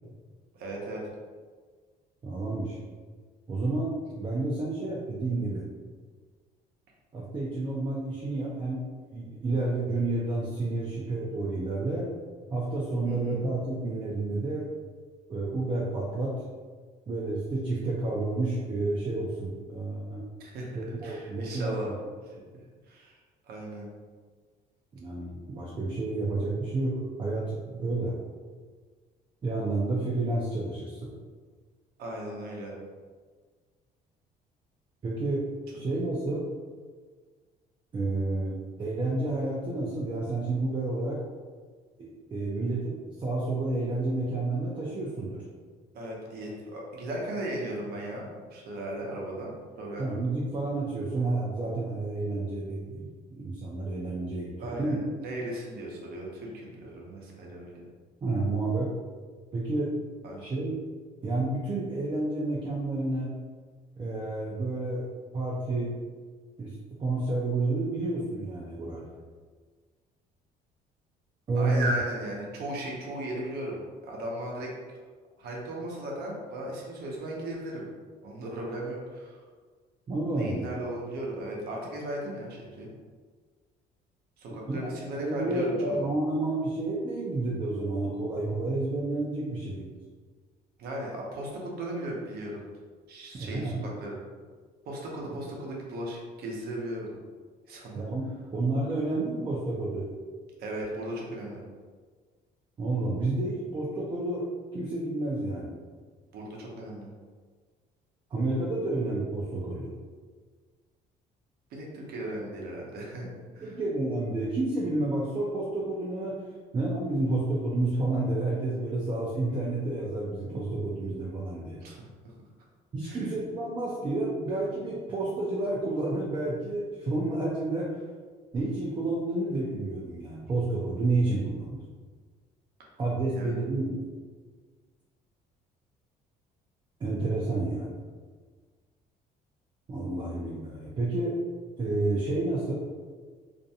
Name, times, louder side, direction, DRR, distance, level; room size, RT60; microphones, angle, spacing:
voice 1, 0.5-1.0 13.1-13.4 20.4-21.9 22.2-22.4 22.9-23.2 23.5-23.9 32.0-32.8 45.9-50.2 54.6-57.8 60.2-60.4 71.6-74.7 75.4-77.9 78.2-79.4 80.3-82.9 84.4-86.0 90.8-92.6 93.1-94.2 94.9-97.2 97.7-98.1 100.6-101.6 106.3-107.1 111.7-113.3 113.5-113.8 121.8-122.0 122.2-122.3 123.0-123.3 133.3-133.6, right 1 dB, 70° right, -2 dB, 0.7 m, -36 dB
voice 2, 2.2-2.8 3.5-5.6 7.1-8.8 9.1-12.1 12.5-14.7 15.3-16.4 17.1-20.2 20.7-22.0 25.0-28.1 29.4-31.1 35.0-35.5 35.7-36.4 37.9-41.2 42.0-42.9 43.2-45.4 50.0-55.0 58.2-58.9 59.5-59.9 60.4-60.7 61.2-63.3 64.0-66.0 66.6-69.0 71.5-71.9 80.1-80.7 84.7-84.8 85.2-89.9 93.4-93.8 95.2-95.4 97.9-100.1 102.8-105.7 108.3-109.9 113.6-116.4 116.7-121.8 122.9-128.0 128.5-131.8 133.0-134.0 137.0-138.0 139.9-141.4 141.8-142.7, right 2 dB, 30° right, -5 dB, 0.4 m, -30 dB
2.5 x 2.1 x 2.7 m, 1.5 s
cardioid pair, 110°, 17 cm